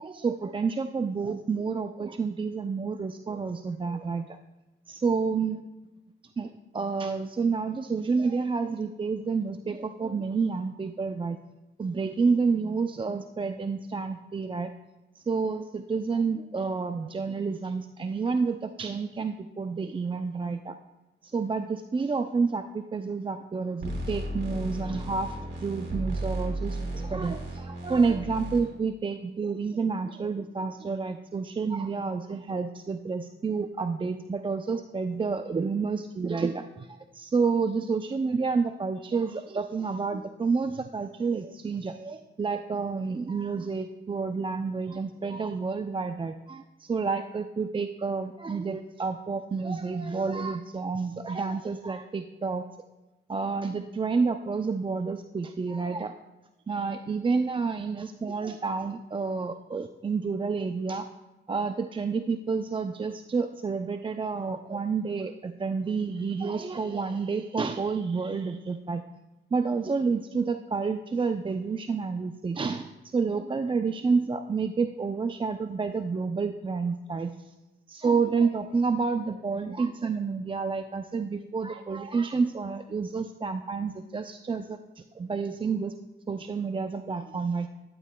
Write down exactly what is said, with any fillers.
So potential for both more opportunities and more risk are also there, right? So uh, so now the social media has replaced the newspaper for many young people, right? So breaking the news uh, spread instantly, right? So citizen uh, journalism, anyone with a phone can report the event, right? So, but the speed often sacrifices accuracy. Fake news and half-truth news are also spreading. For an example, if we take during the natural disaster, right, social media also helps with rescue updates, but also spread the rumors too, right? So the social media and the cultures talking about the promotes a cultural exchange like um, music, food, language, and spread the worldwide, right? So like if you take uh, the uh, pop music, Bollywood songs, dances like TikToks, uh, the trend across the borders quickly, right? Uh, even uh, in a small town uh, uh, in rural area, uh, the trendy peoples are just uh, celebrated uh, one day, uh, trendy videos for one day for whole world itself, right? But also leads to the cultural delusion, I will say. So local traditions uh, may get overshadowed by the global trends, right? So then talking about the politics and the media, like I said before, the politicians uh, use those campaigns just as a, by using this social media as a platform, right?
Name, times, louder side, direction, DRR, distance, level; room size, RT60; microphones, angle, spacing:
voice 1, 0.0-4.4 4.9-5.6 6.4-11.4 11.8-14.7 15.2-20.8 21.2-25.4 25.6-52.6 53.3-56.1 56.7-61.1 61.5-69.0 69.5-72.9 73.1-77.3 77.9-85.9 86.3-87.7, right 4 dB, 25° right, 7 dB, 0.3 m, -29 dB
sound 1, 23.8-28.6, right 1 dB, 60° right, 2.7 m, -34 dB
11.0 x 8.2 x 2.2 m, 1.1 s
cardioid pair, 65°, 20 cm